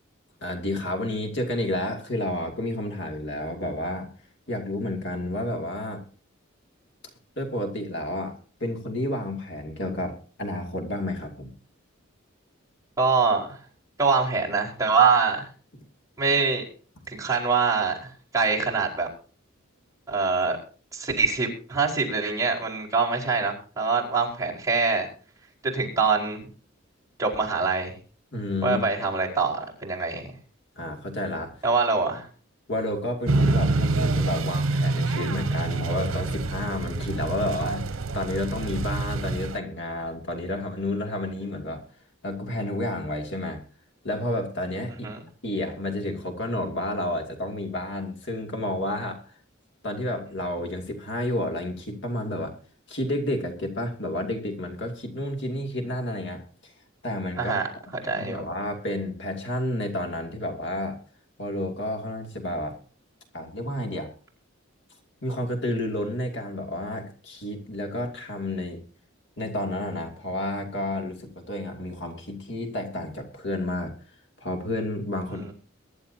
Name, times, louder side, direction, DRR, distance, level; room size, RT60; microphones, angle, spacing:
voice 1, 0.4-4.1 4.5-6.0 7.4-8.3 8.6-11.5 28.3-28.9 30.8-31.6 32.7-41.8 42.2-43.6 44.0-44.9 45.4-49.2 49.8-52.5 52.9-56.7 57.0-57.6 58.0-61.0 61.4-62.8 63.3-64.1 65.2-68.8 69.4-73.9 74.4-75.5, left 1 dB, 60° left, 3 dB, 2.7 m, -30 dB
voice 2, 13.0-13.6 14.0-15.5 16.2-16.6 17.1-19.1 20.1-20.6 20.9-25.1 25.6-26.4 27.2-27.9 28.6-30.3 31.6-32.3 45.0-45.2 57.4-57.7 58.0-58.4 75.3-75.5, right 4 dB, 15° right, -3 dB, 4.7 m, -24 dB
sound 1, 33.3-39.6, right 2 dB, 85° right, 0.9 m, -26 dB
23.0 x 11.5 x 2.8 m, 0.39 s
head